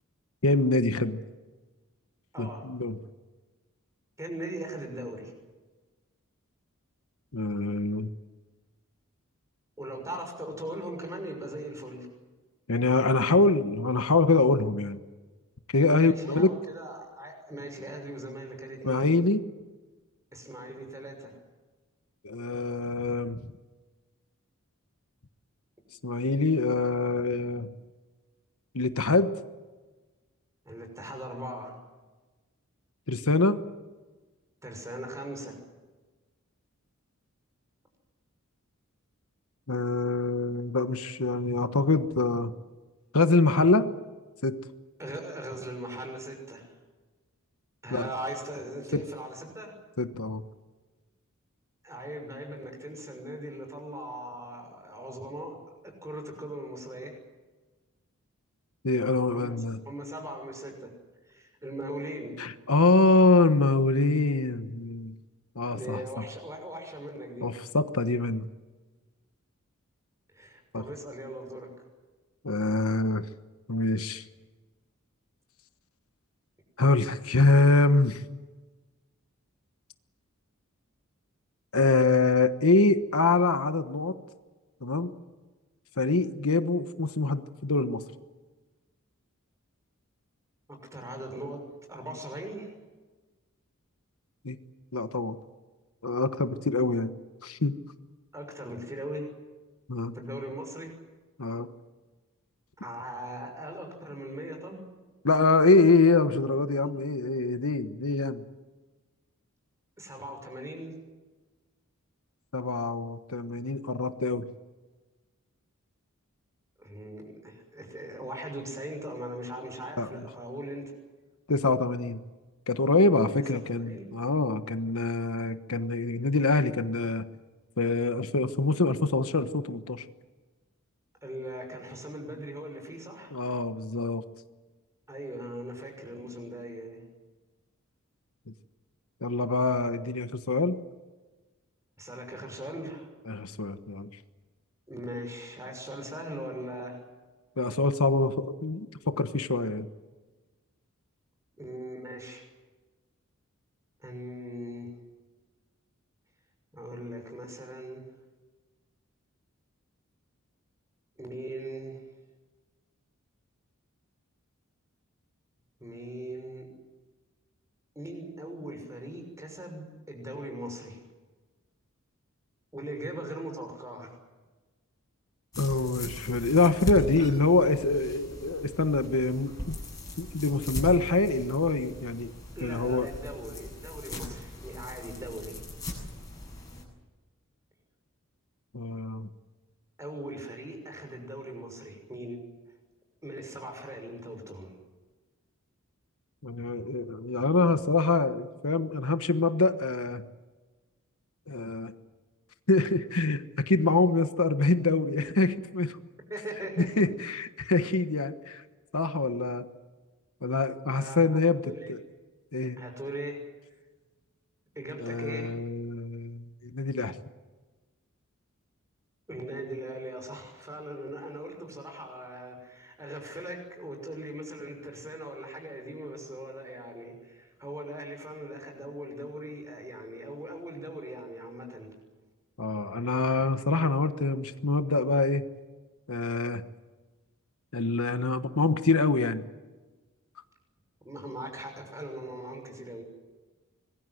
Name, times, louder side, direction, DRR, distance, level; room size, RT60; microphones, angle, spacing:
voice 1, 0.4-1.2 2.4-3.0 7.3-8.1 12.7-15.0 15.7-16.5 18.8-19.4 22.2-23.5 26.0-27.7 28.7-29.3 33.1-33.6 39.7-42.5 43.1-43.9 44.4-44.6 47.9-48.0 48.9-49.0 50.0-50.4 58.8-59.8 62.4-65.1 65.5-66.0 67.4-68.4 70.7-70.8 72.4-73.2 73.7-74.2 76.8-78.2 81.7-84.1 84.8-85.1 86.0-88.0 94.4-94.6 94.9-95.4 96.0-97.1 97.4-97.8 99.9-100.1 101.4-101.7 105.2-108.4 112.5-114.4 120.0-120.2 121.5-122.2 122.7-127.3 127.8-130.0 133.3-134.2 139.2-140.8 143.3-144.1 147.6-149.9 175.6-179.8 180.2-182.3 182.6-183.1 188.7-189.3 196.4-200.2 201.5-201.9 202.7-205.9 206.8-208.6 208.9-209.6 210.4-212.0 212.5-212.8 215.0-217.1 232.6-235.4 236.1-236.6 237.7-239.5, left 3 dB, 80° left, 10 dB, 1.3 m, -25 dB
voice 2, 2.3-2.7 4.2-5.3 9.8-12.1 15.9-19.2 20.3-21.4 30.6-31.8 34.6-35.6 45.0-46.8 47.8-49.8 51.8-55.6 55.8-57.2 59.3-59.5 59.8-60.9 61.3-62.4 65.7-67.5 70.3-71.7 90.7-92.7 98.3-99.3 100.1-100.9 102.8-104.8 106.8-107.0 110.0-111.0 116.8-120.9 123.4-124.1 131.2-133.3 135.1-137.0 142.0-143.1 144.9-147.0 151.6-152.5 154.0-155.0 156.7-158.1 161.2-162.0 165.8-166.7 167.9-171.0 172.7-174.1 182.5-185.6 190.0-192.4 193.2-194.7 206.3-207.0 211.0-211.2 211.6-211.9 212.8-213.4 214.7-215.6 219.3-231.9 241.0-243.0, right 1 dB, 15° right, 5 dB, 6.4 m, -40 dB
sound 1, 175.5-186.8, left 1 dB, 15° left, 7.8 m, -39 dB
25.5 x 21.5 x 7.9 m, 1.2 s
head